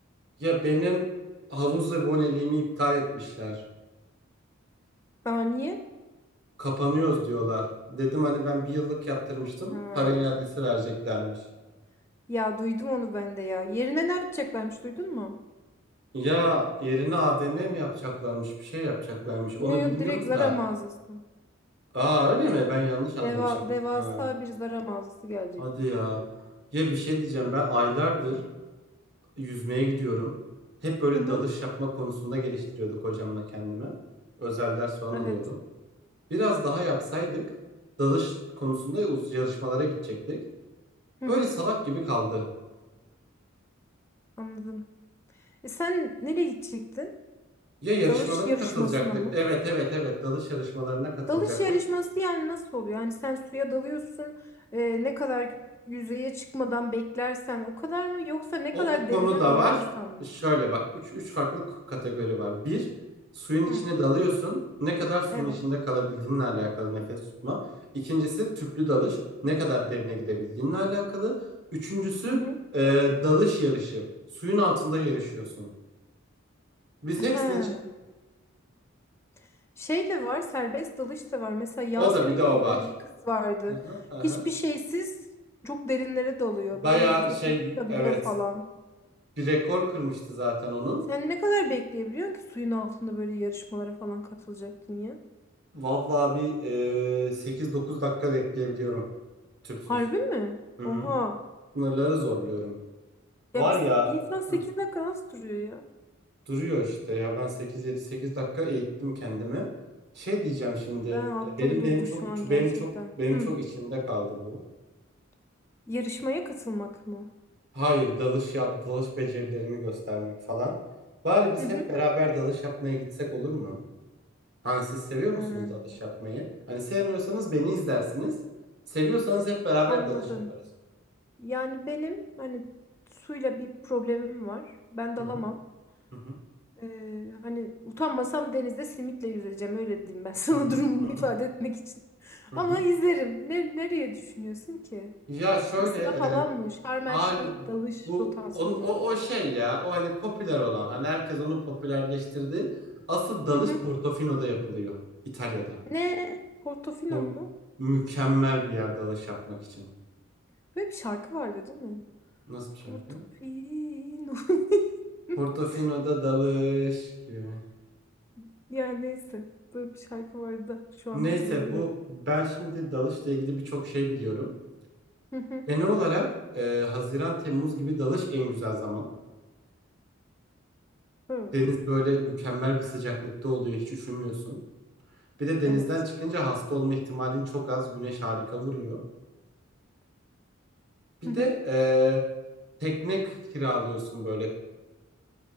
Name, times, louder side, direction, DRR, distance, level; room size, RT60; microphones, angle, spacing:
voice 1, 0.4-1.0 1.5-3.6 6.6-11.3 16.1-20.5 21.9-23.6 24.0-24.3 25.6-26.2 26.7-28.4 29.4-30.3 30.8-33.9 34.4-35.6 36.3-37.4 38.0-40.4 41.3-42.4 47.8-51.6 58.7-59.7 60.2-60.8 61.1-62.9 63.3-67.6 67.9-69.2 69.4-71.3 71.8-72.4 72.7-74.0 74.4-75.7 77.0-77.6 82.0-82.8 83.7-84.4 86.8-88.2 89.4-91.0 95.7-99.0 99.6-99.8 100.8-101.1 101.7-102.7 103.5-104.1 106.5-109.7 110.1-112.0 112.4-112.9 113.2-114.6 117.7-120.7 121.2-121.6 121.9-123.8 124.6-128.3 128.9-130.2 135.3-135.4 136.2-136.4 140.7-140.8 142.5-142.8 145.3-146.4 147.1-147.5 148.1-148.3 148.5-152.7 153.1-155.0 155.3-155.8 157.1-157.2 157.8-159.9 162.5-163.2 165.4-167.6 171.1-174.5 175.7-176.3 176.5-179.1 181.5-184.6 185.4-189.0 191.2-192.2 192.8-194.5, equal, 55° right, 0 dB, 1.4 m, -28 dB
voice 2, 5.2-5.8 9.7-10.3 12.3-15.4 19.6-21.2 23.2-25.7 28.3-28.5 31.1-31.4 35.1-35.4 41.2-41.5 44.4-44.9 45.6-47.1 48.1-49.4 51.3-54.3 54.7-55.6 55.9-60.4 63.7-63.8 65.3-65.6 72.3-72.6 77.2-77.9 79.8-82.9 83.2-83.8 84.2-85.1 85.6-88.7 91.1-95.2 99.9-101.4 103.5-103.7 104.1-105.8 111.1-112.7 113.0-113.6 115.9-117.3 121.6-121.8 125.3-126.0 129.9-130.5 131.4-132.7 133.2-134.7 134.9-135.6 136.8-141.8 142.2-145.2 145.8-148.9 153.5-153.8 155.9-157.5 160.8-162.0 162.9-163.0 163.4-164.9 165.3-165.4 165.7-165.8 168.4-171.8 175.3-175.7 181.3-181.5 185.7-185.9 191.2-191.5, left 1 dB, 15° left, 6 dB, 0.4 m, -31 dB
9.1 x 4.7 x 3.4 m, 1.2 s
head